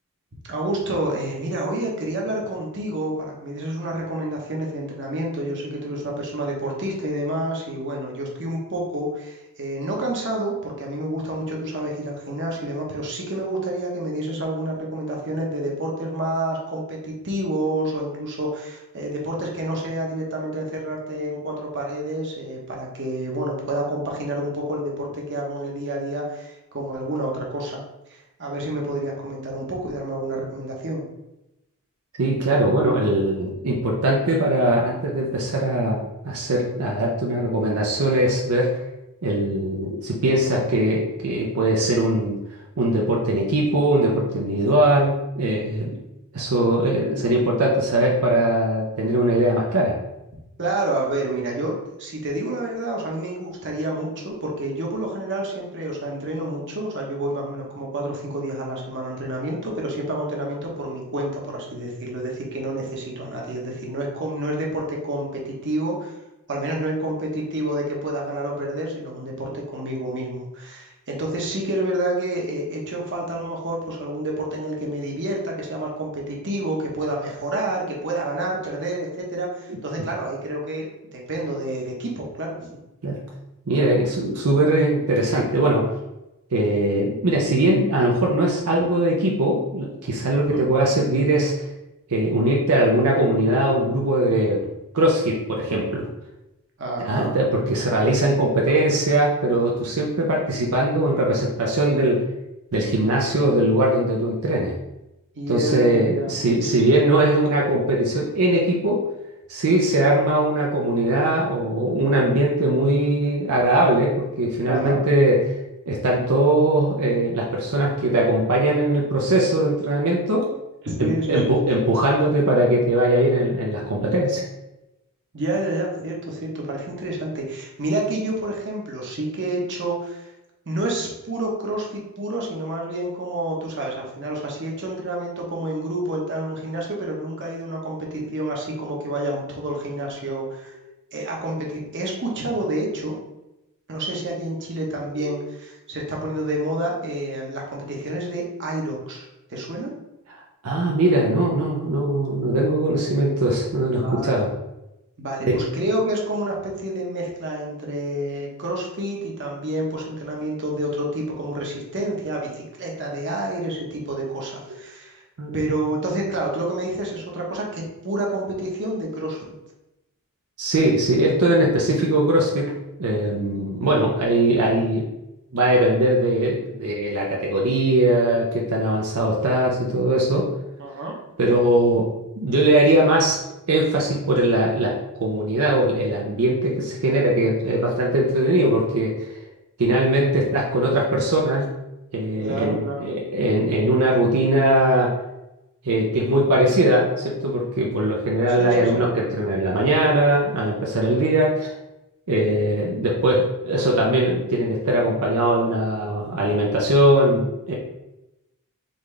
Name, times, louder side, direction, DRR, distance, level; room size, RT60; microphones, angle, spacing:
voice 1, 0.5-27.8 28.1-31.0 50.6-66.1 66.5-80.9 81.1-82.7 90.3-90.6 96.8-97.3 105.3-106.3 106.6-106.8 114.7-115.0 120.8-121.4 125.3-130.3 130.7-140.7 141.1-143.1 143.9-149.9 154.0-154.3 155.2-165.2 165.5-169.4 180.8-181.1 192.4-193.1 198.5-199.0, right 1 dB, 55° right, -1 dB, 1.0 m, -28 dB
voice 2, 32.2-38.7 39.2-42.4 42.8-46.0 46.3-50.0 83.0-83.2 83.7-85.9 86.5-91.5 92.1-94.6 94.9-96.1 97.0-102.2 102.7-104.7 105.5-109.0 109.5-115.4 115.9-120.5 121.0-124.4 145.1-145.3 150.6-154.5 155.4-155.6 165.4-165.7 170.6-172.7 173.0-175.0 175.5-180.5 181.4-182.1 182.4-183.4 183.7-189.3 189.8-191.7 192.1-195.1 195.8-201.7 202.3-207.7, right 1 dB, 80° right, -2 dB, 0.7 m, -20 dB
4.0 x 3.6 x 3.3 m, 0.92 s
head